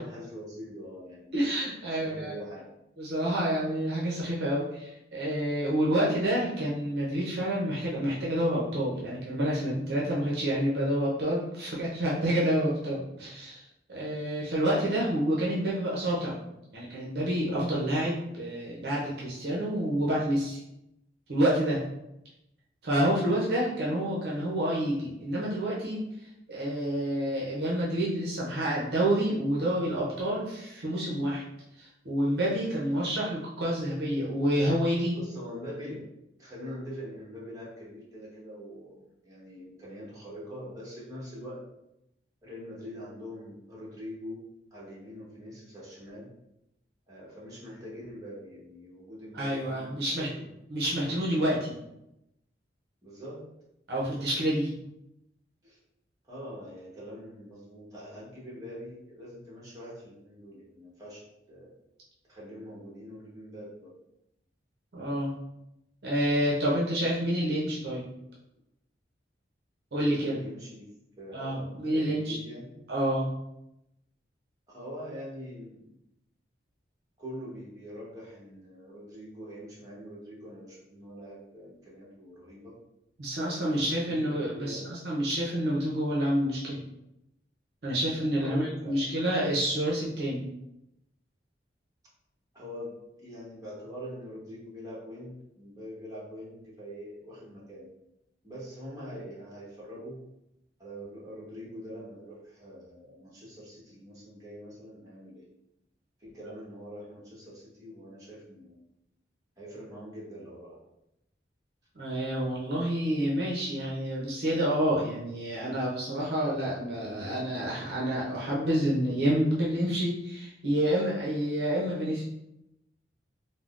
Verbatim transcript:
حاسس بسيطة آه، يعني مش أيوه حاجة فعلًا. حاجة. بصراحة يعني حاجة سخيفة أوي. آآ والوقت ده كان مدريد فعلًا محتاجة محتاجة دوري أبطال، يعني كان بقى لها سنتين تلاتة ما كانتش يعني بقى دوري أبطال، فكانت محتاجة دوري أبطال. آآ في الوقت ده وكان امبابي بقى ساطع، يعني كان امبابي أفضل لاعب آآ بعد كريستيانو وبعد ميسي في الوقت ده. فهو في الوقت ده كان هو كان هو اه يجي، انما دلوقتي آه، ريال مدريد لسه محقق الدوري ودوري الابطال في موسم واحد، ومبابي كان مرشح للكرة الذهبية وهو يجي. بص هو مبابي، خلينا نتفق ان مبابي لاعب كبير كده كده، ويعني امكانياته خارقة، بس في نفس الوقت ريال مدريد عندهم رودريجو على اليمين وفينيسيوس على الشمال. آه، فمش محتاجين امبابي، يعني وجود امبابي ايوه معاهم مش محت... هيفرق. مش محتاجينه دلوقتي بالظبط. او في التشكيلة دي. اه يعني كلام مظبوط، هتجيب امبابي لازم تمشي واحد في الاتنين دول، يعني ما ينفعش تخليهم موجودين وتجيب امبابي برضه. اه. آه، طب انت شايف مين اللي يمشي طيب؟ قول لي كده. يمشي في اه مين في ريال اللي مدريد يمشي؟ يعني. اه. هو يعني كله بي بيرجح ان رودريجو هيمشي، مع ان رودريجو انا بشوف ان هو لاعب امكانياته رهيبة. بس انا اصلا مش شايف انه بس أنا و اصلا مش شايف ان رودريجو هو اللي عامل مشكلة. انا شايف ان اللي عامل هقول لك حاجة. المشكلة الثلاثي التاني. هو يعني باعتبار ان رودريجو بيلعب وينج ومبابي بيلعب وينج فايه واخد مكانه، بس هما هي هيفرجوا على رودريجو ده لما يروح آه، مانشستر سيتي الموسم الجاي مثلا هيعمل ايه. في كلام ان هو رايح مانشستر سيتي، وانا شايف انه هيفرق معاهم جدا لو راح. آه والله ماشي يعني، بس هي دي آراء يعني. أنا بصراحة لا، ما أنا أنا أحبذ إن يا إما مبابي اللي يمشي، يا إما يا إما فينيسيوس.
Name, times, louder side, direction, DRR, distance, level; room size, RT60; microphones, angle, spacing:
voice 1, 0.0-1.5 2.0-2.6 35.1-36.1 36.4-41.6 42.4-46.3 47.1-50.5 53.0-53.5 55.6-55.8 56.2-61.7 62.3-63.9 70.0-70.9 71.2-72.8 74.7-75.9 77.2-82.7 83.7-85.0 88.3-89.0 92.5-97.9 98.4-100.2 100.8-105.5 106.2-108.7 109.6-110.8, equal, 20° right, -7 dB, 1.0 m, -43 dB
voice 2, 1.3-2.3 3.0-13.6 13.9-16.3 16.7-20.6 21.3-21.8 22.8-26.0 26.5-31.4 31.8-35.2 49.3-50.3 50.7-51.7 53.9-54.7 64.9-65.3 66.0-68.1 69.9-70.4 71.3-72.4 72.9-73.3 83.2-84.8 85.0-86.8 87.8-90.4 112.0-122.2, equal, 60° right, -5 dB, 0.6 m, -28 dB
3.5 x 2.0 x 2.4 m, 0.85 s
head